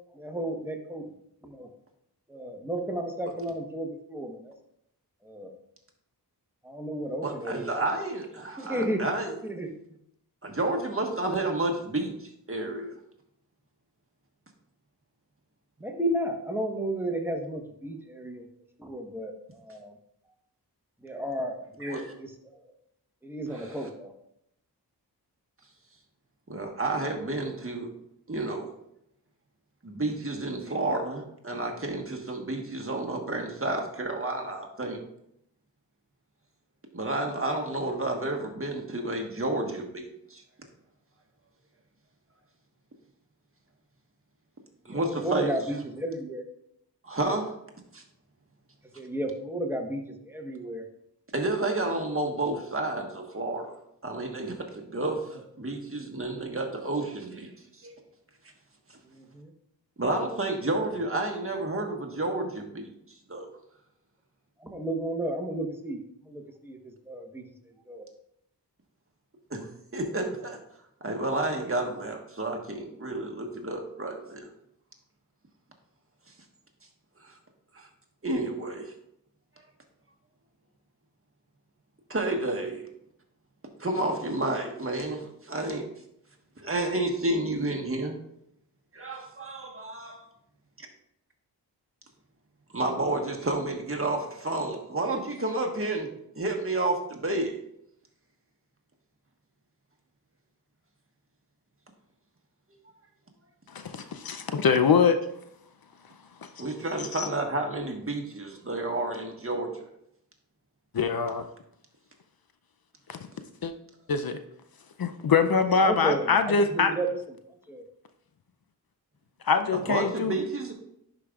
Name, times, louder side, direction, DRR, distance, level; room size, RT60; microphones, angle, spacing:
voice 1, 0.1-1.1 1.4-1.7 2.3-4.5 5.2-5.5 6.6-7.7 8.6-9.0 9.4-9.7 15.8-18.4 18.8-19.9 21.0-22.3 23.2-24.1 44.9-46.4 48.9-50.8 59.1-59.5 64.6-67.4 67.9-68.1 115.8-117.1 117.7-117.8, right 1 dB, 5° right, 2 dB, 1.1 m, -33 dB
voice 2, 7.2-9.3 10.4-12.9 21.8-22.1 23.5-23.8 26.5-27.9 28.3-28.7 29.8-35.0 36.9-40.4 44.9-45.6 47.0-47.5 47.9-48.0 51.3-57.5 57.8-58.0 60.0-62.9 63.3-63.5 69.5-69.7 69.9-70.6 71.0-74.5 77.2-77.3 77.7-77.9 78.2-78.9 82.1-82.9 83.8-85.8 86.6-88.1 88.9-90.2 90.8-90.9 92.7-96.1 96.3-97.6 106.6-109.9 119.7-120.7, right 2 dB, 35° right, 1 dB, 1.4 m, -30 dB
voice 3, 103.7-105.2 107.0-107.3 110.9-111.4 113.1-113.2 113.6-113.7 114.1-114.4 115.0-116.9 119.4-120.4, left 5 dB, 60° left, 8 dB, 0.6 m, -24 dB
11.0 x 5.0 x 2.4 m, 0.75 s
cardioid pair, 50°, 40 cm